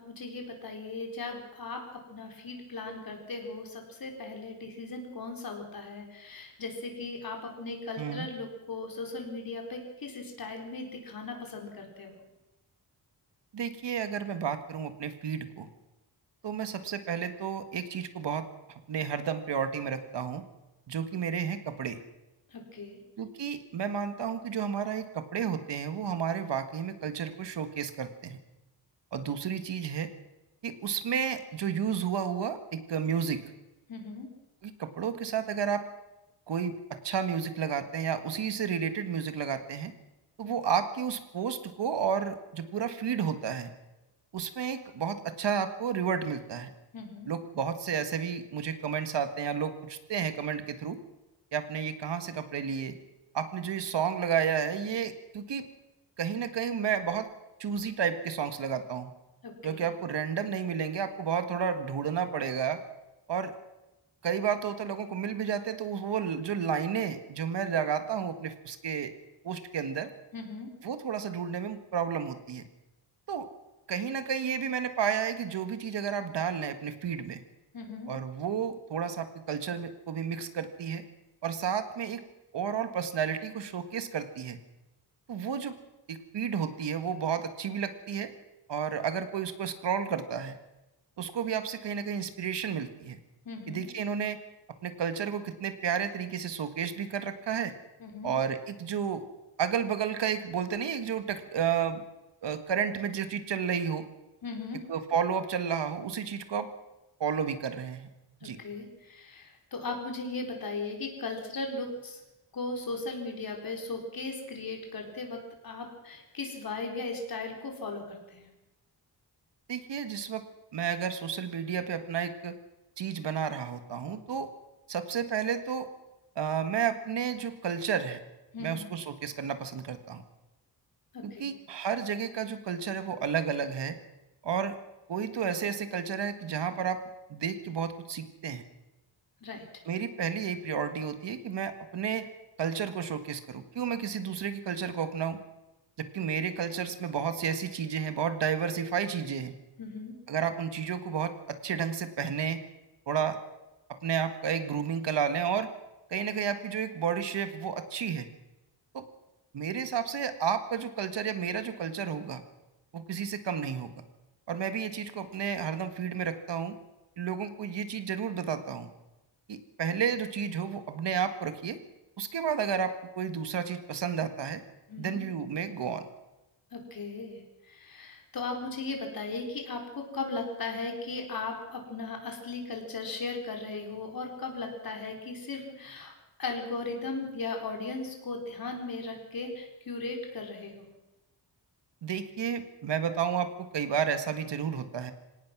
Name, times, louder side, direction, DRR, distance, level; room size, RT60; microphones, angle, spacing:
voice 1, 0.0-12.1 22.5-23.0 33.9-34.3 46.9-47.3 59.4-59.9 70.3-70.7 77.7-78.1 93.4-93.8 98.0-98.3 104.4-104.8 108.4-112.2 112.5-118.5 128.5-128.9 131.1-131.5 139.4-139.6 149.8-150.2 174.9-175.2 176.7-186.1 186.4-190.9, left 3 dB, 55° left, 2 dB, 4.4 m, -37 dB
voice 2, 13.5-15.7 16.4-18.5 18.9-20.4 20.9-22.0 23.2-28.4 29.1-30.1 30.6-33.4 34.6-35.9 36.5-39.9 40.4-43.7 44.3-46.7 47.3-51.0 51.5-52.9 53.3-55.6 56.2-57.3 57.6-59.1 59.6-62.8 63.3-63.5 64.2-69.1 69.4-70.1 70.8-72.6 73.3-73.5 73.9-77.4 78.1-81.0 81.4-82.2 82.5-84.6 85.3-85.8 86.1-88.3 88.7-90.6 91.2-93.2 93.7-94.4 94.8-97.7 98.2-99.2 99.6-102.0 102.4-104.1 104.9-106.7 107.2-108.1 108.4-108.6 119.7-120.4 120.7-122.6 123.0-124.5 124.9-125.9 126.4-128.2 128.6-130.2 131.2-134.0 134.4-134.8 135.1-137.0 137.3-138.6 139.9-142.3 142.6-145.4 146.0-149.5 150.3-152.6 153.1-153.4 154.0-155.7 156.1-158.3 158.9-159.1 159.5-162.4 162.9-163.9 164.5-166.8 167.2-168.9 169.5-171.8 172.2-174.6 175.0-176.1 192.0-195.1, right 7 dB, 85° right, 9 dB, 1.7 m, -31 dB
25.5 x 17.5 x 6.1 m, 1.0 s
wide cardioid pair, 180°, 41 cm